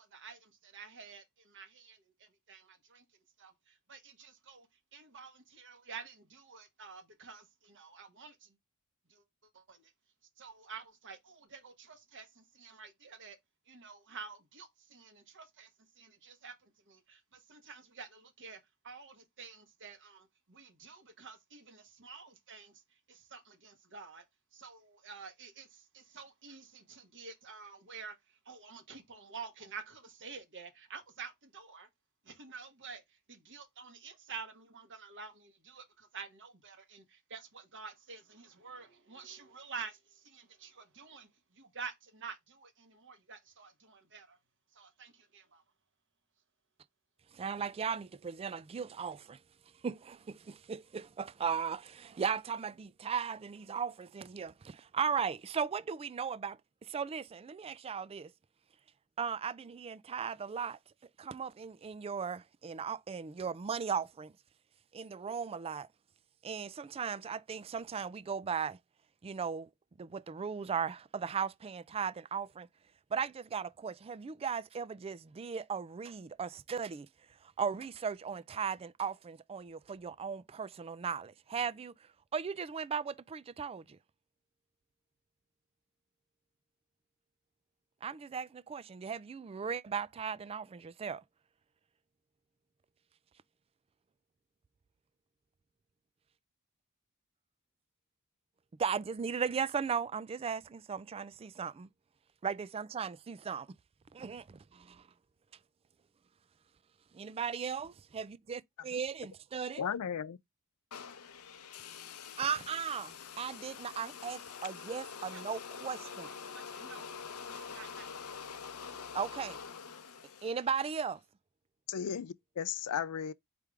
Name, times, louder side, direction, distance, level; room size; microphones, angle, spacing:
voice 1, 0.0-3.0 3.4-4.7 4.9-8.5 9.1-9.2 9.5-9.9 10.4-13.4 13.7-15.7 16.0-24.2 24.5-31.9 32.2-44.4 44.7-45.6 115.3-115.6 116.0-117.1 117.4-118.4, right 5 dB, 55° right, 1.3 m, -49 dB
voice 2, 47.3-49.4 49.8-56.6 56.9-58.3 59.2-60.8 61.2-64.3 64.9-65.9 66.4-68.8 69.2-69.7 70.0-72.7 73.1-77.1 77.4-81.9 82.3-84.0 88.0-91.2 98.8-101.9 102.4-103.7 104.1-105.0 107.1-108.6 108.9-109.8 112.4-116.3 119.1-119.6 120.4-121.2, right 6 dB, 25° right, 0.3 m, -37 dB
voice 3, 109.8-110.4 121.9-123.3, left 8 dB, 85° left, 0.4 m, -35 dB
sound 1, 110.9-121.1, left 6 dB, 70° left, 0.8 m, -46 dB
4.9 x 3.3 x 3.3 m
head